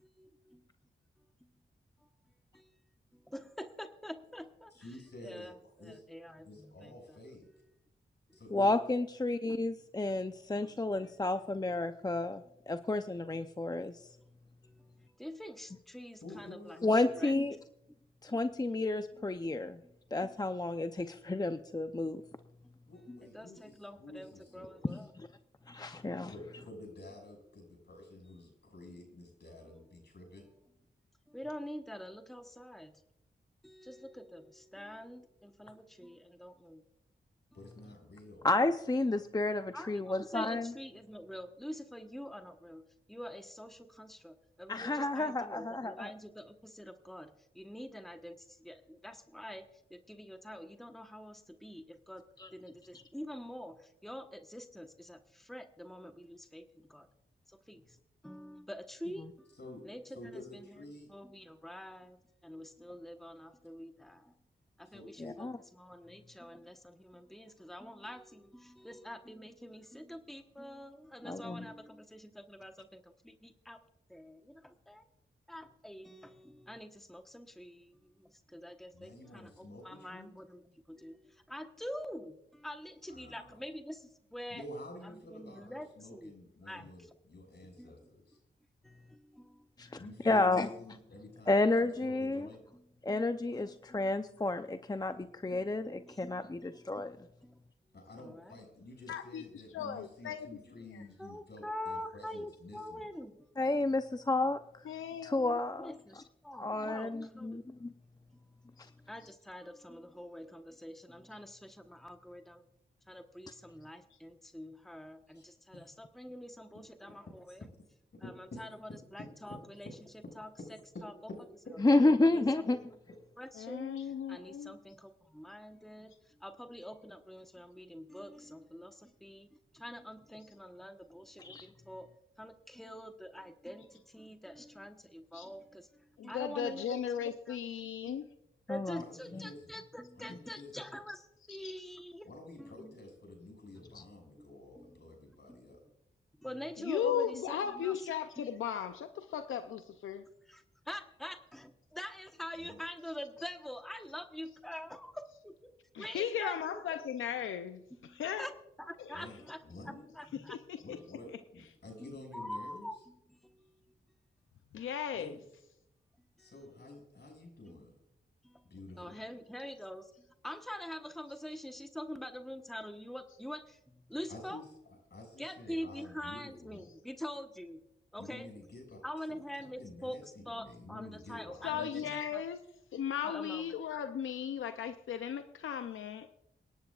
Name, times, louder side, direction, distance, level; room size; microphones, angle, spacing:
voice 1, 3.1-5.0 5.2-7.2 8.3-8.4 10.6-10.8 14.6-17.3 18.3-18.4 18.7-18.8 19.8-19.9 22.6-22.7 23.2-25.1 29.6-29.8 31.3-32.9 33.6-36.8 37.8-37.9 39.7-52.2 52.5-57.1 57.5-58.0 58.2-59.5 59.8-60.6 61.1-64.4 64.8-65.5 65.8-73.8 74.1-75.1 75.5-84.7 85.0-86.3 86.6-87.2 87.6-88.1 88.8-89.7 92.7-92.9 93.5-93.8 95.1-95.3 95.8-96.2 96.6-96.9 97.4-97.6 98.2-98.6 100.7-100.8 101.2-103.5 105.1-105.2 105.8-107.6 108.3-108.4 109.0-112.7 113.1-117.7 118.2-119.9 120.4-121.1 122.3-122.6 123.4-132.1 132.4-137.6 138.1-138.2 138.7-142.3 142.6-143.0 144.4-145.0 145.5-145.6 146.4-148.1 150.4-155.7 156.0-156.8 157.9-160.6 161.2-161.3 162.0-163.6 166.4-166.5 167.7-167.8 168.4-168.6 169.0-174.6 175.4-177.8 178.1-178.5 179.0-182.0 182.3-182.4 183.2-183.9, equal, ahead, 1.2 m, -46 dB
voice 2, 4.7-5.5 5.8-6.0 6.5-7.4 8.3-8.7 16.2-17.3 22.9-24.9 26.2-30.4 37.5-38.5 59.6-59.8 60.1-61.1 64.8-65.4 78.9-80.3 83.1-83.5 84.5-88.4 89.9-91.7 92.0-92.6 97.9-103.1 115.3-115.5 115.7-115.9 118.2-118.6 121.3-121.4 121.7-121.8 139.0-139.7 140.2-140.7 142.2-145.8 152.6-152.8 159.1-160.1 160.8-162.9 165.1-165.4 166.4-167.9 168.7-169.2 174.3-174.6 175.1-176.9 178.2-179.0 179.3-180.2 180.5-182.2, left 2 dB, 55° left, 6.5 m, -50 dB
voice 3, 8.5-14.1 16.8-17.6 18.2-19.8 20.1-22.2 24.9-25.3 25.7-26.3 38.4-40.7 44.7-46.1 52.4-52.5 65.2-65.6 71.2-71.6 89.8-90.7 91.5-92.5 93.0-97.2 103.6-104.6 105.2-105.9 106.6-107.9 121.8-122.8 131.4-131.7 138.7-139.0 139.3-139.4 143.9-144.0, left 2 dB, 20° left, 0.7 m, -31 dB
voice 4, 99.1-99.4 99.7-100.5 100.9-101.1 104.9-105.6 108.8-108.9 123.6-124.7 135.3-135.5 136.2-138.2 141.6-141.7 146.8-150.2 155.9-157.8 158.1-158.5 160.5-160.6 160.9-161.0 164.7-165.3 181.6-182.6 182.9-186.3, left 9 dB, 85° left, 0.6 m, -36 dB
28.0 x 11.0 x 2.4 m
cardioid pair, 45°, 20 cm